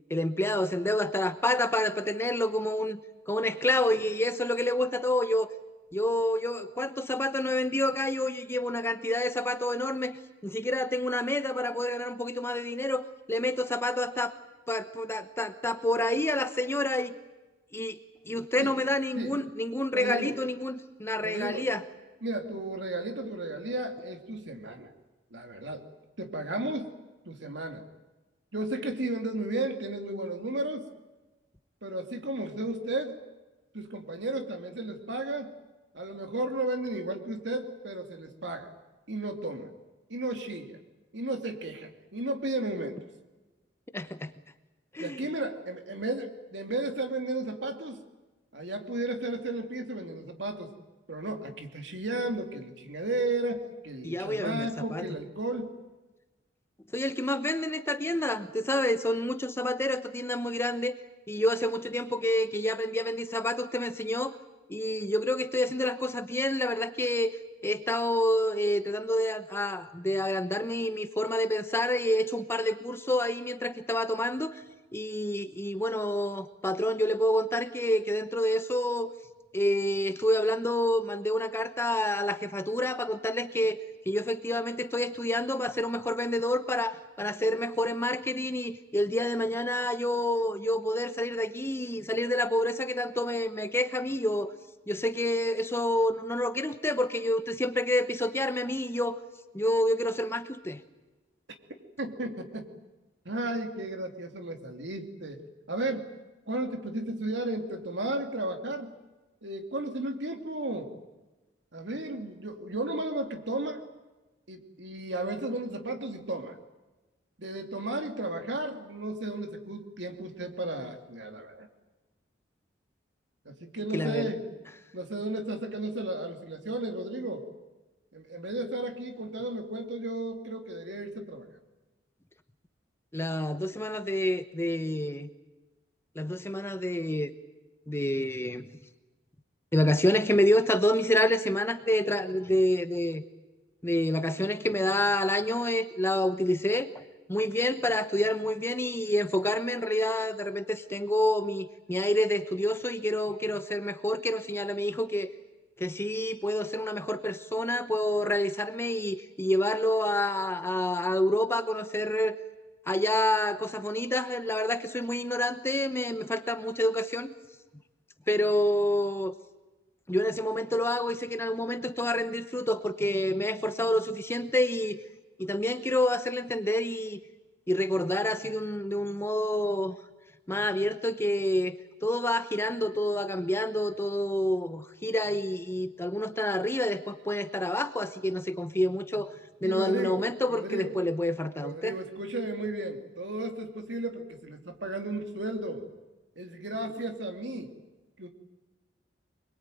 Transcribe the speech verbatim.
el empleado se endeuda hasta las patas para, para tenerlo como un, como un esclavo, y, y eso es lo que le gusta a todos. Yo, yo, yo, ¿cuántos zapatos no he vendido acá? Yo, yo llevo una cantidad de zapatos enormes, ni siquiera tengo una meta para poder ganar un poquito más de dinero, le meto zapatos hasta, hasta, hasta por ahí a la señora, y, y, y usted no me da ningún, ningún regalito, ninguna regalía. Mira, tu regalito, tu regalía es tu semana, la verdad. Te pagamos tu semana. Yo sé que sí vendes muy bien, tienes muy buenos números, pero así como usted, usted, tus compañeros también se les paga. A lo mejor no venden igual que usted, pero se les paga. Y no toman, y no chillan, y no se quejan, y no piden aumentos. Y aquí, mira, en, en, vez de, en vez de estar vendiendo zapatos, allá pudiera estar en el piso vendiendo zapatos. Pero no, aquí está chillando, que la chingadera, que el, y ya voy a vender zapatos, que el alcohol. Soy el que más vende en esta tienda, usted sabe, son muchos zapateros, esta tienda es muy grande, y yo hace mucho tiempo que, que ya aprendí a vender zapatos, usted me enseñó, y yo creo que estoy haciendo las cosas bien. La verdad es que he estado eh, tratando de, a, de agrandar mi, mi forma de pensar, y he hecho un par de cursos ahí mientras que estaba tomando, y, y bueno, patrón, yo le puedo contar que, que dentro de eso eh, estuve hablando, mandé una carta a la jefatura para contarles que que yo efectivamente estoy estudiando para ser un mejor vendedor, para, para ser mejor en marketing, y, y el día de mañana yo, yo poder salir de aquí y salir de la pobreza que tanto me, me queja a mí. Yo, yo sé que eso no, no lo quiere usted, porque yo, usted siempre quiere pisotearme a mí, y yo, yo, yo quiero ser más que usted. Ay, qué gracioso me saliste. A ver, ¿cuándo te pusiste a estudiar entre tomar y trabajar? Eh, ¿Cuándo se dio el tiempo? A ver, yo, yo nomás veo que toma, y, y a veces vende zapatos y toma. Desde tomar y trabajar, no sé dónde sacó tiempo usted para estudiar, la verdad. Así que no sé, no sé dónde está sacándose las alucinaciones, Rodrigo. En, en vez de estar aquí contándome cuentos, yo creo que debería irse a trabajar. Las dos semanas de... de las dos semanas de... de de vacaciones que me dio, estas dos miserables semanas de, de, de, de vacaciones que me da al año, eh, la utilicé muy bien para estudiar muy bien y, y enfocarme. En realidad, de repente, si tengo mi, mi aire de estudioso y quiero, quiero ser mejor, quiero enseñarle a mi hijo que, que sí puedo ser una mejor persona, puedo realizarme y, y llevarlo a, a, a Europa a conocer allá cosas bonitas. La verdad es que soy muy ignorante, me, me falta mucha educación, pero yo en ese momento lo hago y sé que en algún momento esto va a rendir frutos porque me he esforzado lo suficiente, y, y también quiero hacerle entender y, y recordar así de un, de un modo más abierto que todo va girando, todo va cambiando, todo gira, y, y algunos están arriba y después pueden estar abajo, así que no se confíe mucho de no darle un aumento porque después le puede faltar a usted. Escúchame muy bien, todo esto es posible porque se le está pagando un sueldo, es gracias a mí.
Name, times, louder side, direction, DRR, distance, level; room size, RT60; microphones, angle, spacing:
voice 1, 0.1-3.0 3.3-5.5 5.9-10.2 10.4-14.3 14.7-17.1 17.7-18.0 18.3-21.8 43.9-44.3 44.9-45.2 54.0-55.0 56.9-60.9 61.3-64.3 64.7-74.6 74.9-79.1 79.5-83.8 84.1-94.5 94.9-99.2 99.5-100.8 123.9-124.3 133.1-135.3 136.2-137.3 137.9-138.7 139.7-143.2 143.8-147.0 147.3-155.3 155.8-162.4 162.9-167.3 168.3-169.3 170.1-175.0 175.4-177.2 177.7-180.0 180.5-189.3 189.6-192.0, left 1 dB, 15° left, 10 dB, 1.0 m, -28 dB
voice 2, 19.9-20.4 21.2-21.6 22.2-24.9 25.3-25.8 26.2-26.9 27.2-27.8 28.5-30.9 31.8-33.2 33.7-35.5 35.9-38.7 39.1-39.7 40.1-40.8 41.1-43.0 45.0-48.0 48.5-50.7 51.1-55.7 102.0-102.7 103.2-105.4 105.7-106.1 106.5-108.9 109.4-110.9 111.7-113.8 114.5-116.6 117.4-121.7 123.4-124.4 124.9-127.4 128.1-131.5 189.6-191.0 191.6-195.8 196.4-197.7 198.2-198.3, right 2 dB, 70° right, 5 dB, 3.0 m, -34 dB
25.5 x 22.5 x 9.3 m, 1.1 s
head